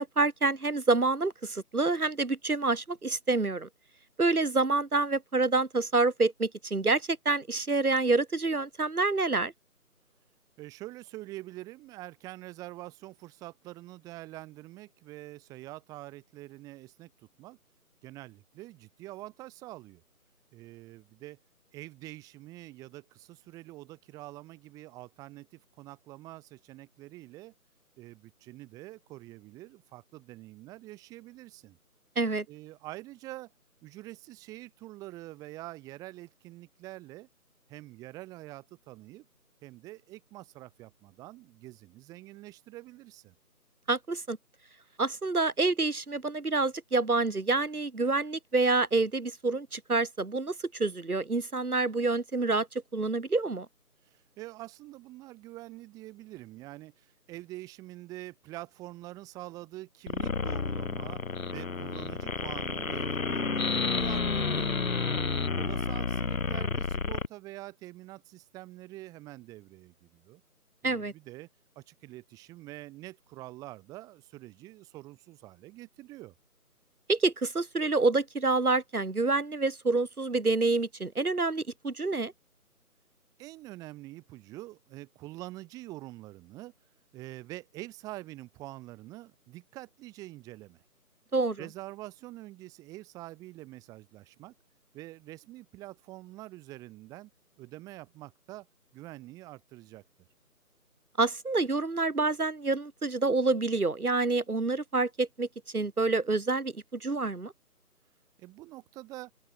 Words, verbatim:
Yaparken hem zamanım kısıtlı hem de bütçemi aşmak istemiyorum. Böyle zamandan ve paradan tasarruf etmek için gerçekten işe yarayan yaratıcı yöntemler neler? Eee, şöyle söyleyebilirim, erken rezervasyon fırsatlarını değerlendirmek ve seyahat tarihlerini esnek tutmak genellikle ciddi avantaj sağlıyor. Eee, bir de ev değişimi ya da kısa süreli oda kiralama gibi alternatif konaklama seçenekleriyle, eee, bütçeni de koruyabilir, farklı deneyimler yaşayabilirsin. Evet. Eee, ayrıca ücretsiz şehir turları veya yerel etkinliklerle hem yerel hayatı tanıyıp hem de ek masraf yapmadan gezini zenginleştirebilirsin. Haklısın. Aslında ev değişimi bana birazcık yabancı. Yani güvenlik veya evde bir sorun çıkarsa bu nasıl çözülüyor? İnsanlar bu yöntemi rahatça kullanabiliyor mu? E, aslında bunlar güvenli diyebilirim. Yani ev değişiminde platformların sağladığı kimlik doğrulama ve kullanıcı puanları güvenliği arttırıyor. Olası aksiliklerde sigorta veya teminat sistemleri hemen devreye giriyor. Eee, Evet. bir de açık iletişim ve net kurallar da süreci sorunsuz hale getiriyor. Peki kısa süreli oda kiralarken güvenli ve sorunsuz bir deneyim için en önemli ipucu ne? En önemli ipucu, eee, kullanıcı yorumlarını, eee, ve ev sahibinin puanlarını dikkatlice incelemek. Doğru. Rezervasyon öncesi ev sahibiyle mesajlaşmak ve resmi platformlar üzerinden ödeme yapmak da güvenliği artıracaktır. Aslında yorumlar bazen yanıltıcı da olabiliyor. Yani onları fark etmek için böyle özel bir ipucu var mı? E, bu noktada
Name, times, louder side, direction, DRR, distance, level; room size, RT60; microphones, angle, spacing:
voice 1, 0.0-3.7 4.2-9.5 32.2-32.4 43.9-44.4 45.0-52.7 52.9-53.7 70.8-71.1 77.1-82.3 91.3-91.6 101.2-105.5 105.7-107.5, right 3 dB, 70° right, 5.1 m, -27 dB
voice 2, 10.6-17.1 17.4-17.6 18.0-20.0 20.5-21.4 21.7-27.5 28.0-31.8 32.5-33.5 33.8-37.3 37.7-39.3 39.6-43.3 54.0-61.2 61.5-64.8 65.2-70.4 70.8-71.5 71.8-76.3 83.4-86.7 87.1-90.8 91.6-94.5 94.9-97.3 97.6-98.7 98.9-100.0 108.4-109.3, right 18 dB, 5° right, 5.9 m, -46 dB
sound 1, 60.1-67.3, left 4 dB, 60° left, 1.8 m, -30 dB
open air
figure-of-eight pair, 165°, 46 cm